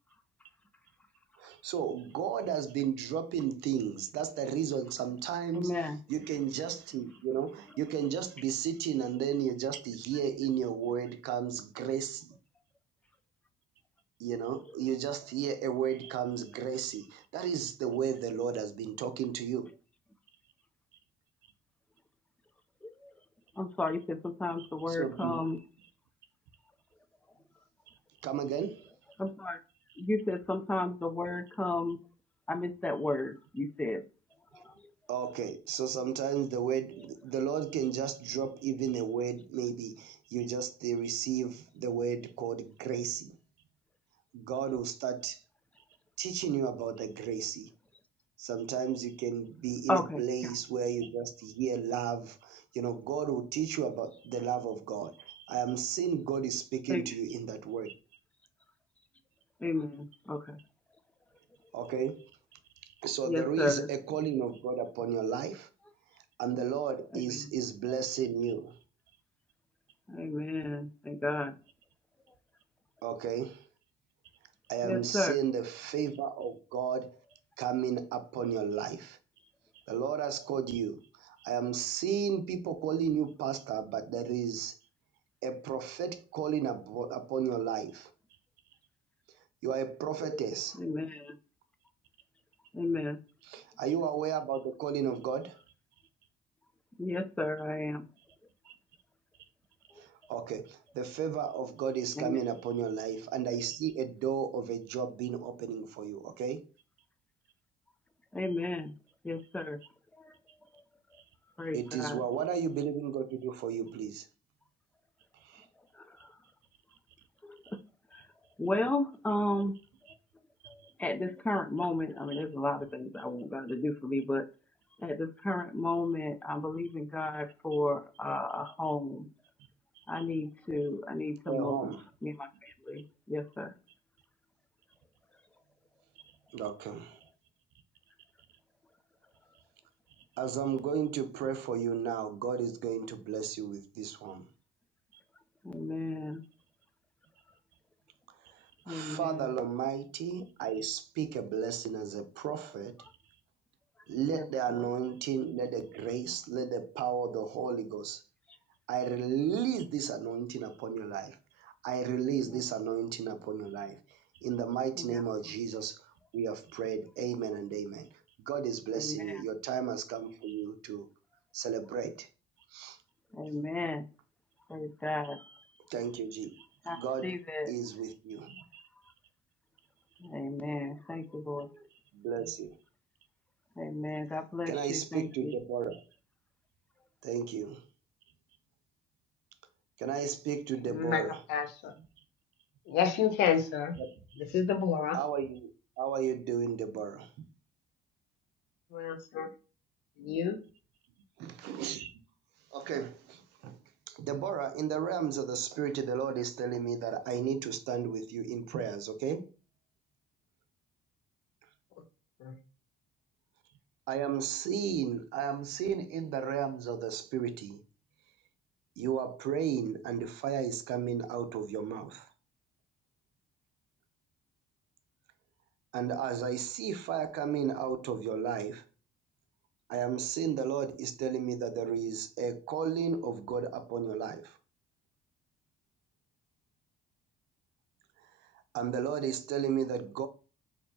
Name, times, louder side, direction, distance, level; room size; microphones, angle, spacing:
voice 1, 1.4-12.3 14.2-19.7 24.9-25.4 28.2-28.9 35.1-43.4 44.3-45.4 46.2-47.7 48.4-57.9 61.7-62.3 63.0-65.7 66.4-68.8 73.0-73.7 74.7-77.2 77.6-79.2 79.9-84.7 85.4-88.1 89.6-90.8 93.5-95.6 98.7-98.8 100.0-106.7 111.7-114.3 115.4-115.6 122.3-122.4 130.2-130.3 131.5-132.0 136.5-137.2 140.4-144.5 148.9-153.0 154.1-158.2 158.9-168.1 168.4-171.1 171.5-172.3 172.7-173.0 175.9-177.3 177.7-178.8 182.1-182.8 184.7-186.0 187.2-187.8 190.0-191.4 194.0-194.2 195.1-195.7 196.0-197.3 201.4-202.1 202.7-203.8 204.1-209.5 214.1-217.8 219.0-222.3 225.9-228.8 229.9-234.6 238.7-240.3, right 8 dB, 90° right, 0.5 m, -34 dB
voice 2, 5.5-6.0 22.8-23.1 23.6-25.6 29.2-29.6 30.0-32.0 32.5-34.0 34.5-34.7 49.9-50.5 56.9-57.1 59.6-60.6 63.2-63.9 67.1-67.5 70.1-71.5 74.8-75.4 90.2-91.4 92.7-93.2 97.0-98.1 102.2-102.4 108.3-108.9 109.2-109.8 110.2-110.3 111.6-112.2 115.9-116.3 117.4-117.8 118.1-118.3 118.6-119.7 120.7-124.5 125.0-129.3 130.1-131.9 132.2-133.7 145.6-146.4 148.9-149.5 154.3-154.9 162.4-162.6 165.0-165.5 168.9-169.4 173.3-174.1 174.7-175.6 176.9-177.7 180.2-181.8 183.8-185.5, left 2 dB, 10° left, 0.4 m, -34 dB
voice 3, 190.9-191.9 192.9-193.9 194.4-195.2 198.9-199.5 200.2-200.6 212.4-212.6, left 8 dB, 85° left, 0.7 m, -30 dB
4.3 x 2.8 x 2.7 m
cardioid pair, 110°, 17 cm